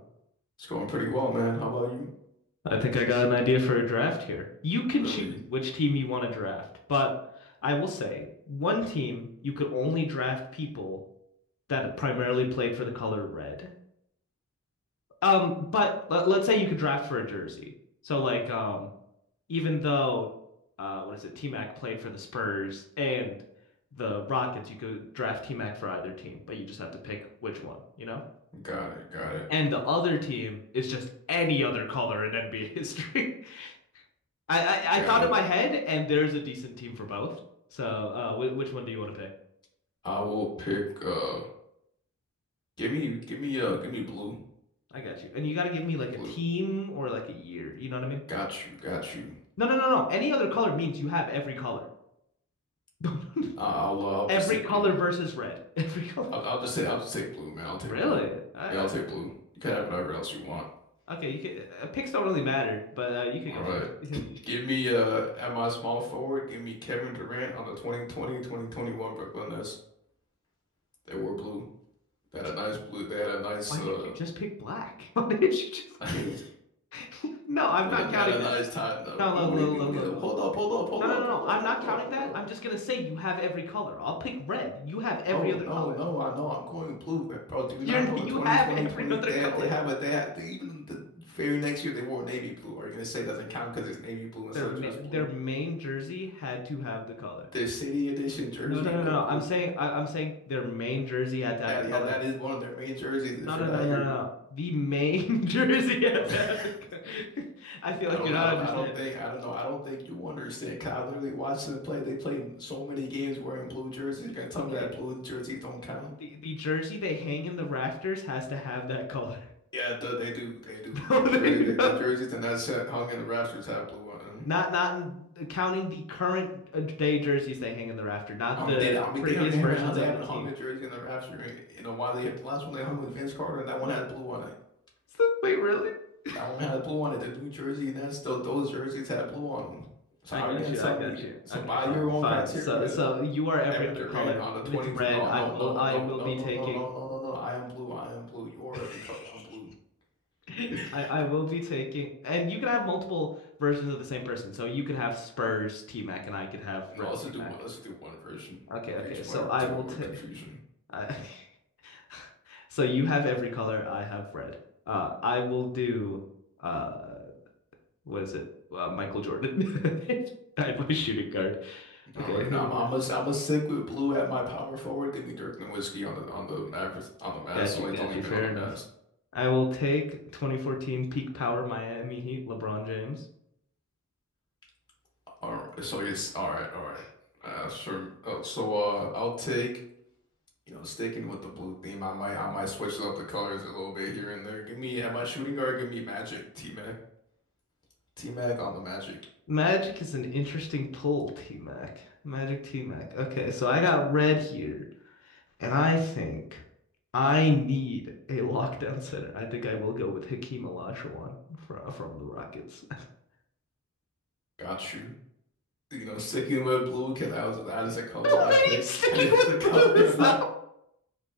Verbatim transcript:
It's going pretty well, man. How about you? I think I got an idea for a draft here. You can really? choose which team you want to draft, but I will say one team you could only draft people that primarily played for the color red. Um, but let, let's say you could draft for a jersey. So like, um, even though uh, what is it, T-Mac played for the Spurs and the Rockets, you could draft T-Mac for either team, but you just have to pick which one, you know? Got it, got it. And the other team is just any other color in N B A history. I I, I thought it. in my head, and there's a decent team for both. So uh, which one do you want to pick? I will pick. Uh, give me, give me, uh, give me blue. I got you, and you got to give me like blue. a team or like a year. You know what I mean? Got you, got you. No, no, no, no. Any other color means you have every color. I'll, uh, every color blue. versus red. Every color. I'll, I'll just say I'll just take blue, man. I'll take really. Blue. I, yeah, I'll take blue. You can have whatever else you want. Okay, you can. Uh, picks don't really matter, but uh, you can. All right. Give me uh, at my small forward. Give me Kevin Durant on the twenty twenty twenty twenty-one Brooklyn Nets. They were blue. They had a nice blue. They had a nice. Why didn't uh, you just pick black? Why didn't you just? No, I'm not counting that. Nice time, no, no, no, no, no, no. Hold up, hold up, hold up. No, no, no. I'm not counting that. I'm just gonna say you have every color. I'll pick red. You have every other color. No, no, I know. I'm going blue, bro. Do you have every other color. They have a. They have even the very next year they wore navy blue. Are you gonna say it doesn't count because it's navy blue instead of just blue? Their main jersey had to have the color. Their city edition jersey. No, no, no, no. I'm saying, I'm saying their main jersey had to have the color. Yeah, that is one of their main jerseys. No, no, no, no, no. The main jersey had to have the color. I feel like I you're not understanding. I don't think, I don't know, I don't think you understand. Cause I literally watched them play. They played so many games wearing blue jerseys. You can tell me that blue jerseys don't count. The, the jersey they hang in the rafters has to have that color. Yeah, the, they do. They do. No, they they, the jerseys and that set hung in the rafters have blue on them. Not, not counting the current day jerseys they hang in the rafter, not um, the they, I mean, previous they versions. They haven't hung the jersey in the rafter. You know why they? The last one they hung with Vince Carter, and that one had blue on it. So, wait, really? That one had blue on it. The New Jersey and that's still those jerseys had blue on them. So I got you. I got you. So buy your own criteria. So, so you are every other color. On the twenty, red. No, no, I will. No, no, I will no, be no, taking. No, no, no, no, no. I am blue. I am blue. You are every color. I'm blue. I I will be taking, and you can have multiple versions of the same person. So you could have Spurs T-Mac, and I could have. No, let's do one. Let's do one version. Okay. Okay. So I will take. So you have every color. I have red. Uh, I will do, uh, what is it? Uh, Michael Jordan. I have my shooting guard. Okay. Right, no, I'm a, I'm a sick with blue at my power forward. Give me Dirk Nowitzki on the on the Mavericks on the Mavs. So it's only fair enough. I will take twenty fourteen peak power Miami Heat LeBron James. All right. So yes. All right. All right. Uh, sure. Oh, so uh, I'll take. You know, sticking with the blue theme, I might I might switch up the colors a little bit here and there. Give me at my shooting guard, give me Magic, T-Mac. T-Mac on the Magic. Magic is an interesting pull, T-Mac. Magic T-Mac. Okay, so I got red here. And I think I need a lockdown center. I think I will go with Hakeem Olajuwon from, from the Rockets. Got you. You know, sticking with blue because that was that is a color. No, I ain't sticking with blue. It's not.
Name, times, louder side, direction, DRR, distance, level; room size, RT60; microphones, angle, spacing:
voice 1, 0.6-2.1 5.0-5.4 28.5-29.4 34.9-35.3 40.0-41.5 42.8-44.4 46.2-46.3 48.3-49.4 53.6-54.9 56.3-58.2 58.7-59.3 59.6-60.6 63.5-69.8 71.1-71.6 72.3-74.2 76.0-76.5 77.8-82.3 85.2-95.3 97.5-99.5 101.7-104.1 106.2-106.7 108.1-116.1 119.7-124.4 128.6-134.5 136.3-139.8 140.2-141.2 141.4-143.0 143.7-149.7 150.7-151.1 156.9-158.6 158.9-160.6 172.1-178.8 185.4-187.0 187.4-189.7 190.7-196.9 198.2-199.2 214.6-215.1 215.9-218.8 219.0-220.3, left 1 dB, 20° left, -1 dB, 0.8 m, -33 dB
voice 2, 2.6-6.6 6.9-7.1 7.6-11.0 11.7-13.7 15.2-17.6 18.0-18.9 19.5-20.3 20.8-23.4 24.0-28.2 29.5-33.7 34.5-37.3 37.7-39.3 44.9-48.2 49.6-51.8 53.0-53.5 54.3-56.3 57.9-58.9 59.7-59.8 61.1-63.8 64.1-64.2 73.7-73.9 74.2-75.8 76.1-76.2 76.9-78.5 79.2-80.2 81.0-86.0 87.9-89.7 94.5-97.5 98.7-102.1 103.5-104.3 104.5-106.6 107.1-108.9 114.5-114.9 116.4-119.4 120.9-121.9 124.4-126.5 126.7-129.0 129.2-130.1 130.3-130.4 135.2-136.0 136.2-136.4 140.3-141.6 141.9-146.8 148.7-149.4 150.5-153.3 153.6-157.5 158.7-160.2 160.9-161.4 161.8-164.5 164.9-166.2 166.6-167.2 168.1-168.4 168.7-170.2 170.6-172.8 177.5-178.7 179.3-183.2 199.5-201.9 202.2-204.8 205.6-206.6 207.1-211.4 211.7-212.8 218.2-220.4, left 3 dB, 75° left, 4 dB, 0.4 m, -29 dB
4.6 x 2.2 x 2.5 m, 0.73 s
head